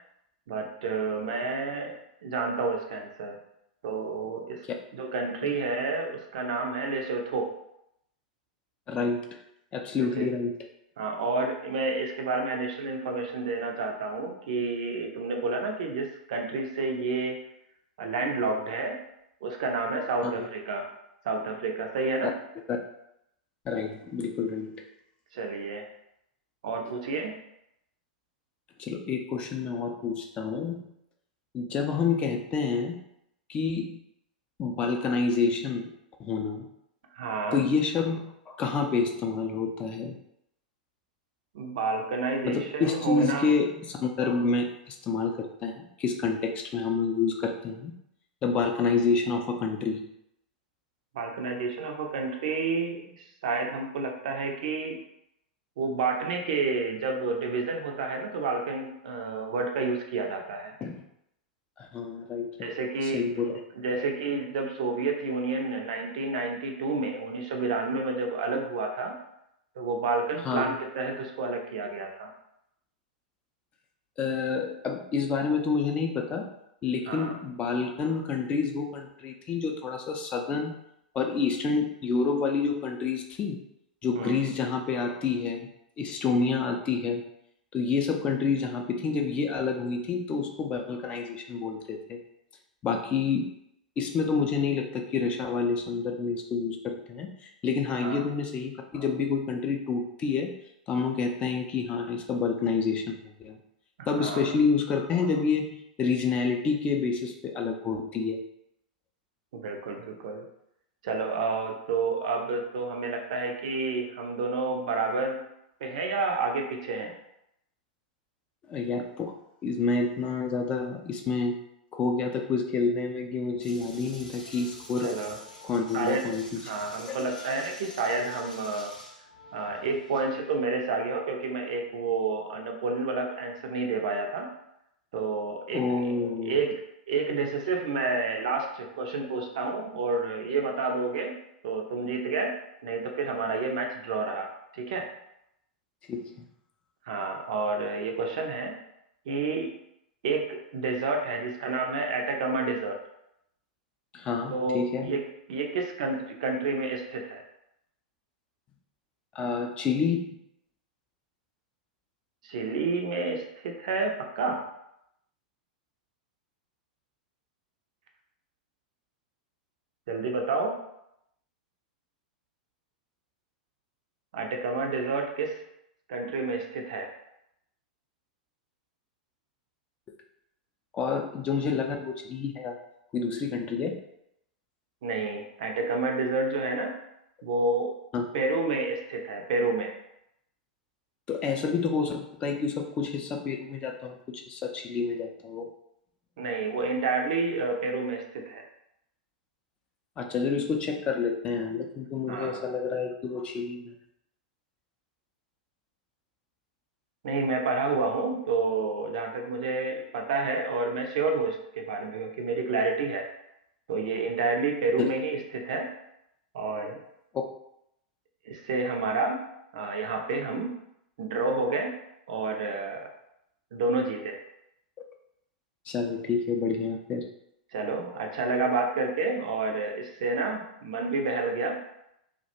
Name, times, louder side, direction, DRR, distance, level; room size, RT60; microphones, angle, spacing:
voice 1, 0.5-2.0 2.2-3.4 3.8-4.6 4.9-7.5 9.9-10.3 11.0-17.4 18.0-19.0 19.4-20.9 21.2-22.3 25.3-25.9 26.6-27.3 37.1-37.7 41.5-43.5 51.1-55.0 55.8-60.7 62.6-69.1 69.8-72.3 77.1-77.3 84.1-84.5 98.0-98.2 104.0-104.5 109.5-110.5 111.0-115.4 115.8-117.1 125.0-125.4 125.9-126.3 126.6-128.9 129.5-134.5 135.1-135.8 136.5-141.4 141.6-142.5 142.8-145.1 147.1-148.7 149.3-149.7 150.2-153.0 154.5-155.2 155.5-157.4 162.4-164.6 170.1-170.7 174.3-175.6 176.1-177.1 185.0-186.9 187.4-187.9 188.3-189.9 196.4-198.6 202.3-202.6 207.2-213.3 213.9-215.9 216.5-217.0 218.4-219.4 219.7-220.7 221.2-221.9 222.3-223.1 223.7-224.4 227.7-231.8, right 3 dB, 60° right, 2 dB, 0.4 m, -30 dB
voice 2, 8.9-9.4 9.7-10.5 20.2-20.5 22.7-22.8 23.7-24.8 28.8-30.8 31.5-33.0 33.5-34.0 34.6-35.9 36.2-36.7 37.5-40.2 42.4-47.9 48.4-50.1 60.8-61.0 61.8-62.7 63.0-63.5 70.4-70.7 74.2-76.5 76.8-80.8 81.1-83.6 84.0-85.7 86.0-87.2 87.7-92.2 92.8-93.5 94.0-100.5 100.9-103.6 104.1-108.4 118.7-119.3 119.6-121.5 121.9-125.1 125.6-126.6 127.1-127.3 135.7-136.6 146.1-146.4 154.1-155.1 159.3-160.3 180.9-182.8 183.1-184.0 188.1-188.2 191.3-195.7 200.2-203.9 217.3-217.4 225.9-227.3, left 5 dB, 25° left, 3 dB, 0.3 m, -28 dB
sound 1, 123.6-130.5, left 2 dB, 90° left, 0.5 m, -47 dB
2.2 x 2.1 x 2.8 m, 0.78 s
figure-of-eight pair, 95°, 4 cm